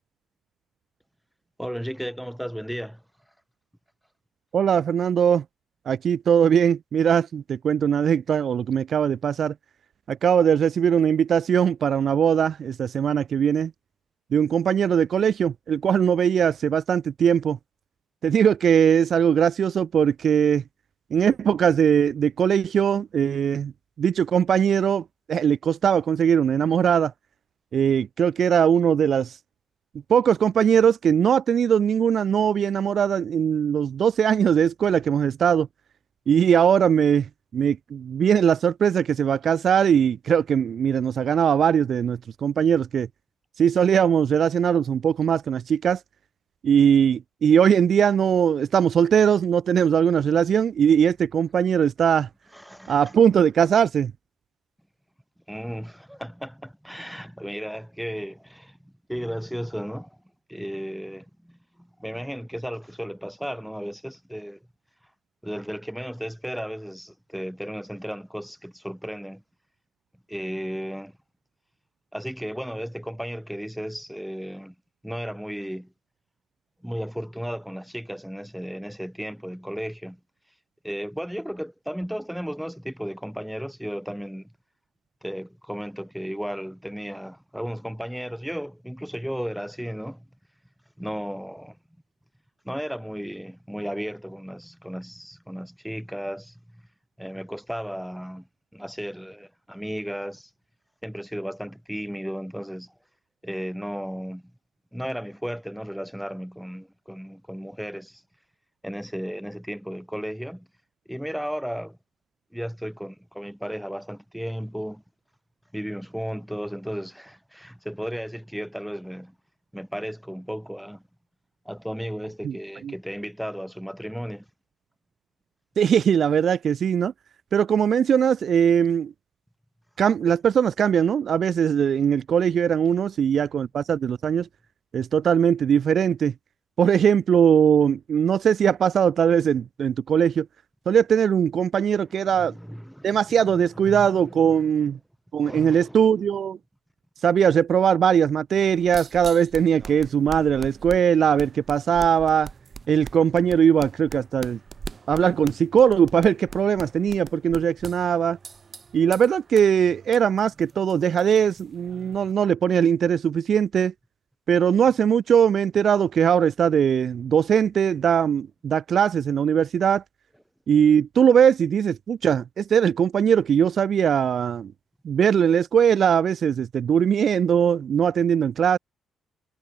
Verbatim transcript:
Hola Enrique, ¿cómo estás? Buen día. Hola Fernando, aquí todo bien. Mira, te cuento una anécdota o lo que me acaba de pasar. Acabo de recibir una invitación para una boda esta semana que viene de un compañero de colegio, el cual no veía hace bastante tiempo. Te digo que es algo gracioso porque en épocas de, de colegio, eh, dicho compañero eh, le costaba conseguir una enamorada. Eh, creo que era uno de los pocos compañeros que no ha tenido ninguna novia enamorada en los doce años de escuela que hemos estado. Y ahora me, me viene la sorpresa que se va a casar y creo que, mira, nos ha ganado a varios de nuestros compañeros que sí solíamos relacionarnos un poco más con las chicas y, y hoy en día no estamos solteros, no tenemos alguna relación y, y este compañero está a punto de casarse. Mm, Mira, qué, qué gracioso, ¿no? Eh, Me imagino que es algo que suele pasar, ¿no? A veces, eh, del, del que menos te espera, a veces te terminas enterando cosas que te sorprenden. Eh, Así que, bueno, este compañero que dices eh, no era muy, muy afortunado con las chicas en ese, en ese tiempo de colegio. Eh, bueno, yo creo que también todos tenemos, ¿no? Ese tipo de compañeros. Yo también te comento que igual tenía algunos compañeros. Yo, incluso yo era así, ¿no? No, no era muy, muy abierto con las, con las, con las chicas. Eh, me costaba hacer eh, amigas. Siempre he sido bastante tímido, entonces eh, no, no era mi fuerte, ¿no? Relacionarme con, con, con mujeres en ese, en ese tiempo del colegio. Y mira, ahora ya estoy con, con mi pareja bastante tiempo, vivimos juntos, entonces se podría decir que yo tal vez me, me parezco un poco a, a tu amigo este que, que te ha invitado a su matrimonio. Sí, la verdad que sí, ¿no? Pero como mencionas, em, cam- las personas cambian, ¿no? A veces eh, en el colegio eran unos y ya con el pasar de los años es totalmente diferente. Por ejemplo, no sé si ha pasado tal vez en, en tu colegio, solía tener un compañero que era demasiado descuidado con, con- en el estudio, sabía reprobar varias materias, cada vez tenía que ir su madre a la escuela a ver qué pasaba. El compañero iba, creo que hasta el- a hablar con psicólogo para ver qué problemas tenía, por qué no reaccionaba. Y la verdad que era más que todo dejadez, no, no le ponía el interés suficiente, pero no hace mucho me he enterado que ahora está de docente, da, da clases en la universidad y tú lo ves y dices, pucha, este era el compañero que yo sabía verle en la escuela, a veces este, durmiendo, no atendiendo en clase.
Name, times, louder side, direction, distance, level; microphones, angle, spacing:
voice 1, 1.6-3.0 52.5-53.2 55.5-60.2 60.5-64.6 65.4-69.4 70.3-71.2 72.1-74.7 75.0-75.9 76.8-80.2 80.8-84.5 85.2-90.3 91.0-91.8 92.6-96.8 97.2-98.5 98.7-100.5 101.0-102.9 103.4-104.4 104.9-108.2 108.8-110.7 111.1-112.0 112.5-115.0 115.7-119.3 119.7-121.0 121.6-124.4 142.1-144.7 145.4-146.0, equal, ahead, 3.3 m, -34 dB
voice 2, 4.5-5.4 5.9-9.5 10.1-13.7 14.3-17.6 18.2-20.6 21.1-23.7 24.0-27.1 27.7-29.4 30.1-35.7 36.3-37.3 37.5-43.1 43.6-46.0 46.6-52.3 52.9-54.1 122.4-122.6 122.8-122.9 125.8-127.1 127.5-129.1 130.0-134.5 134.9-136.3 136.8-140.5 140.9-142.5 143.0-145.0 145.3-146.6 147.2-152.5 152.9-154.6 155.1-158.4 158.9-163.9 164.5-170.0 170.7-174.7 175.0-178.8, right 8 dB, 55° right, 0.5 m, -20 dB
sound 1, 148.5-162.3, right 5 dB, 40° right, 4.2 m, -42 dB
cardioid pair, 90°, 0 cm